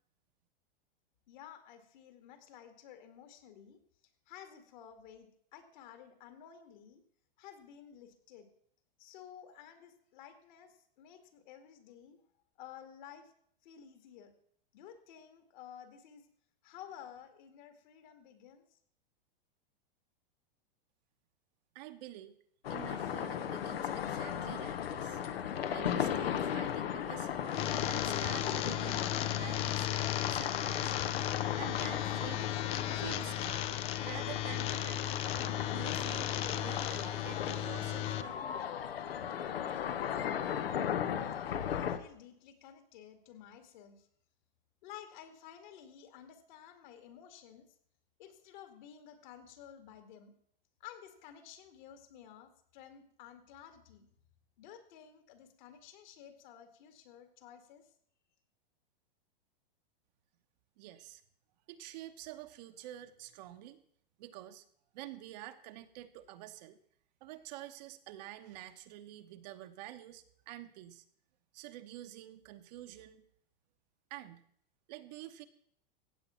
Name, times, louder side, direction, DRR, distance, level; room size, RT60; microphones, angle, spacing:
voice 1, 1.3-3.8 4.3-7.0 7.4-8.5 9.0-12.2 12.6-13.3 13.6-14.3 14.7-16.2 16.6-18.8 40.0-40.5 41.2-44.1 44.8-47.6 48.2-50.3 50.8-54.1 54.6-57.9, left 9 dB, 50° left, 8 dB, 2.2 m, -53 dB
voice 2, 21.7-22.4 22.7-25.2 25.7-27.5 27.9-30.9 31.6-32.6 33.0-35.2 35.7-38.4 60.8-61.2 61.7-63.8 64.2-64.6 64.9-66.8 67.2-71.0 71.5-73.2 74.1-74.4 74.9-75.4, right 14 dB, 45° right, 8 dB, 1.0 m, -48 dB
sound 1, 22.6-42.0, left 9 dB, 90° left, 1.3 m, -36 dB
sound 2, 27.5-38.2, left 13 dB, 20° left, 0.4 m, -36 dB
15.5 x 8.4 x 5.7 m, 0.65 s
supercardioid pair, 150°, 29 cm